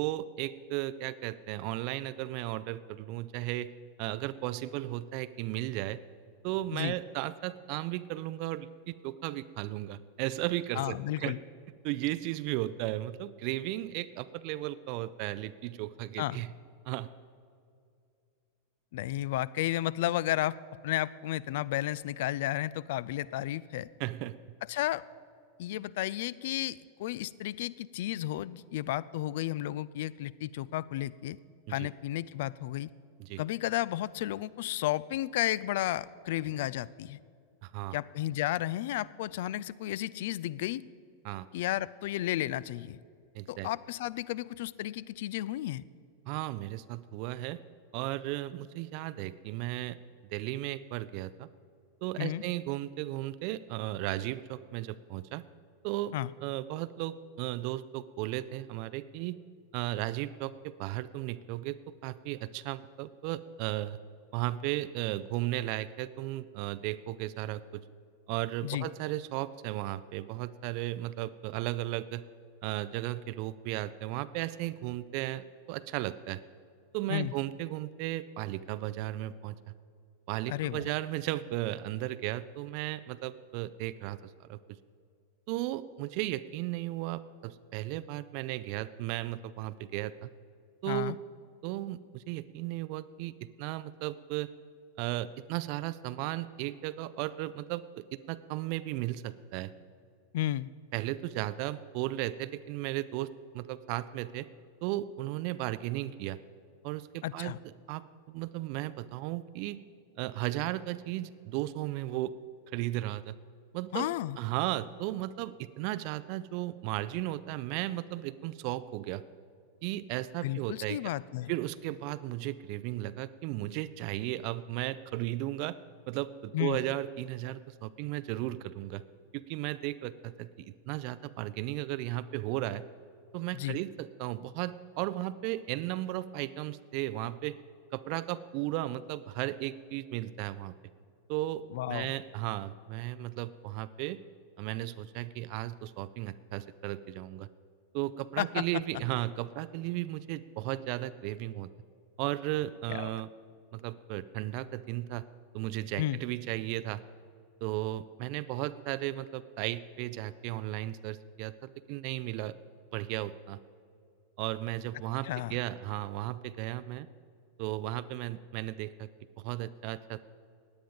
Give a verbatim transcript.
वो एक क्या कहते हैं ऑनलाइन अगर मैं ऑर्डर कर लूँ चाहे अ, अगर पॉसिबल होता है कि मिल जाए, तो मैं जी। साथ-साथ काम भी कर लूँगा और लिट्टी-चोखा भी खा लूँगा, ऐसा भी कर हाँ, सकते हैं। बिल्कुल। तो ये चीज़ भी होता है मतलब क्रेविंग एक अपर लेवल का होता है लिट्टी-चोखा के हाँ। लिए। हाँ, नहीं, वाक़ई में मतलब अगर आप अपने आप में इतना बैलेंस निकाल जा रहे हैं तो काबिल-ए-तारीफ़ है। अच्छा, ये बताइए कि कोई इस तरीके की चीज़ हो, ये बात तो हो गई हम लोगों की एक लिट्टी-चोखा को लेके, जी, खाने-पीने की बात हो गई। जी। कभी-कदा बहुत से लोगों को शॉपिंग का एक बड़ा क्रेविंग आ जाती है, हाँ, कि आप कहीं जा रहे हैं, आपको अचानक से कोई ऐसी चीज़ दिख गई हाँ, कि यार अब तो ये ले लेना चाहिए। तो आपके एग्ज़ैक्टली। साथ भी कभी कुछ उस तरीके की चीज़ें हुई हैं? हाँ, मेरे साथ हुआ है और मुझे याद है कि मैं दिल्ली में एक बार गया था, तो हुँ। ऐसे ही घूमते-घूमते अ, राजीव चौक में जब पहुँचा, तो हाँ, अ, बहुत लोग अ, दोस्त लोग बोले थे हमारे कि अ, राजीव चौक के बाहर तुम निकलोगे तो काफ़ी अच्छा मतलब अ, वहाँ पे अ, घूमने लायक है, तुम अ, देखोगे सारा कुछ और जी। बहुत सारे शॉप्स हैं वहाँ पे, बहुत सारे मतलब अलग-अलग अ, जगह के लोग भी आते हैं, वहाँ पे ऐसे ही घूमते हैं, तो अच्छा लगता है। तो मैं हुँ। घूमते-घूमते पालिका बाज़ार में पहुँचा। अरे पालिका वाह! बाज़ार में जब अ, अंदर गया तो मैं मतलब अ, देख रहा था सारा कुछ। तो मुझे यकीन नहीं हुआ, सबसे पहले बार मैंने गया मैं मतलब वहाँ पे गया था। तो हाँ, तो मुझे यकीन नहीं हुआ कि इतना मतलब अ, इतना सारा सामान एक जगह और मतलब इतना कम में भी मिल सकता है। हुँ। पहले तो ज़्यादा बोल रहे थे लेकिन मेरे दोस्त मतलब साथ में थे, तो उन्होंने बार्गेनिंग किया और उसके अच्छा, बाद आप मतलब मैं बताऊँ कि अ, हज़ार का चीज़ दो सौ में वो खरीद रहा था। मतलब हाँ! हाँ, तो मतलब इतना ज़्यादा जो मार्जिन होता है, मैं मतलब एकदम शॉक हो गया कि ऐसा भी बिल्कुल होता है सही क्या? बात है। फिर उसके बाद मुझे क्रेविंग लगा कि मुझे चाहिए अब मैं खरीदूँगा मतलब हुँ। दो हज़ार तीन हज़ार का शॉपिंग मैं ज़रूर करूँगा। क्योंकि मैं देख रखा था कि इतना ज़्यादा बार्गेनिंग अगर यहाँ पे हो रहा है, तो मैं जी। खरीद सकता हूँ बहुत और वहाँ पे एन नंबर ऑफ आइटम्स थे, वहाँ पे कपड़ा का पूरा मतलब हर एक चीज़ मिलता है वहाँ पे। तो वॉव! मैं हाँ, मैं मतलब वहाँ पे मैंने सोचा कि आज तो शॉपिंग अच्छा से करके जाऊँगा। तो कपड़ा के लिए भी हाँ, कपड़ा के लिए भी मुझे बहुत ज़्यादा क्रेविंग होता है और क्या बात! अ, मतलब ठंडा का दिन था, तो मुझे हुँ। जैकेट भी चाहिए था। तो मैंने बहुत सारे मतलब साइट पे जाके ऑनलाइन सर्च किया था लेकिन नहीं मिला बढ़िया उतना और मैं जब वहाँ अच्छा। पे गया हाँ, वहाँ पे गया मैं, तो वहाँ पे मैं मैंने देखा कि बहुत अच्छा-अच्छा था।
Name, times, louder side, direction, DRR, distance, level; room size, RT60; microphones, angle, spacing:
voice 1, 0.0-3.7 4.0-6.0 6.4-11.3 11.8-16.5 16.9-17.1 24.0-24.4 31.7-31.9 33.2-33.4 37.6-38.0 41.2-41.5 43.3-43.7 46.3-47.6 47.9-50.0 50.3-51.5 52.0-55.4 55.8-56.1 56.4-59.4 59.7-64.0 64.3-67.8 68.3-72.2 72.6-76.4 76.9-79.6 80.3-84.8 85.5-90.3 90.8-91.2 91.6-94.5 95.0-99.7 100.9-104.5 104.8-106.4 106.8-107.5 107.9-109.8 110.2-112.3 112.7-113.3 113.7-114.1 114.4-119.2 119.8-121.0 121.5-125.8 126.1-129.0 129.3-132.8 133.3-137.6 137.9-140.7 141.3-144.2 144.6-147.5 147.9-151.7 152.2-153.3 153.7-155.3 155.5-157.0 157.6-162.5 162.9-163.6 164.4-167.1 167.6-169.1 169.4-170.2, right 16 dB, 45° right, 15 dB, 0.4 m, -35 dB
voice 2, 10.7-11.4 16.2-16.4 18.9-20.6 20.8-23.9 24.7-25.0 25.6-31.4 31.7-32.9 33.4-37.2 37.9-40.8 41.5-43.0 43.5-45.8 52.2-52.4 56.1-56.3 68.6-68.9 77.1-77.3 80.5-80.9 90.9-91.2 100.3-100.7 107.2-107.6 113.9-114.4 120.4-121.5 126.5-126.8 133.5-133.8 141.7-142.1 148.4-148.6 152.9-153.1 156.0-156.2 165.2-165.6, left 14 dB, 55° left, 20 dB, 0.3 m, -33 dB
17.0 x 10.0 x 5.3 m, 2.4 s
figure-of-eight pair, 90°, 0 cm